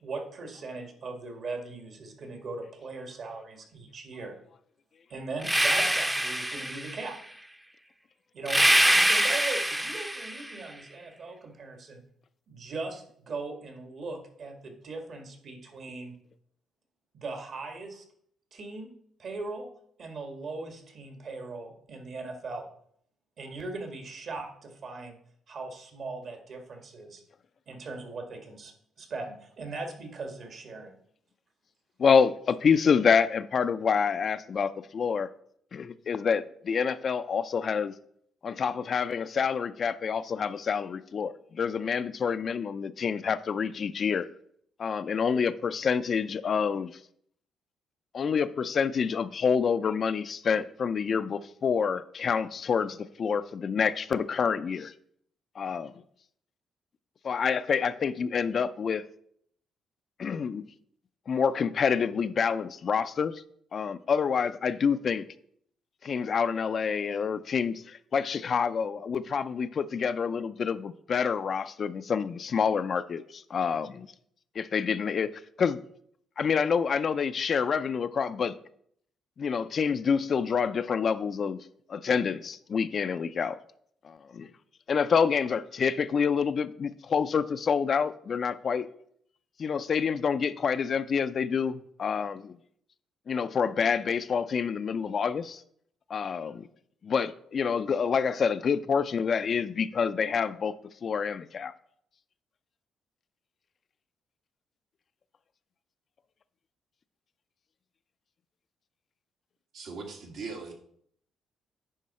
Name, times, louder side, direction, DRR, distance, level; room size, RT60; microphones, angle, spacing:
voice 1, 0.0-4.4 5.1-7.2 8.3-12.0 12.5-16.2 17.1-18.0 18.5-18.9 19.2-19.7 20.0-22.7 23.4-25.2 25.5-27.2 27.7-30.9, right 3 dB, 60° right, 4 dB, 1.8 m, -39 dB
sound 1, 5.4-7.1 8.4-10.5, right 1 dB, 10° right, 0.7 m, -24 dB
voice 2, 32.0-35.3 35.7-37.9 38.4-44.3 44.8-46.9 48.1-54.9 55.6-55.9 57.2-59.0 60.2-60.6 61.3-63.4 63.7-65.2 66.0-74.1 74.6-75.3 75.6-75.8 76.4-78.6 79.4-81.6 81.9-83.6 84.0-84.5 84.9-88.9 89.6-92.6 93.3-95.6 96.1-96.6 97.0-100.7 101.0-101.7, left 6 dB, 50° left, 12 dB, 0.4 m, -27 dB
voice 3, 109.7-110.7, right 4 dB, 75° right, 1 dB, 2.0 m, -39 dB
10.0 x 4.6 x 4.3 m, 0.66 s
cardioid pair, 90°, 0 cm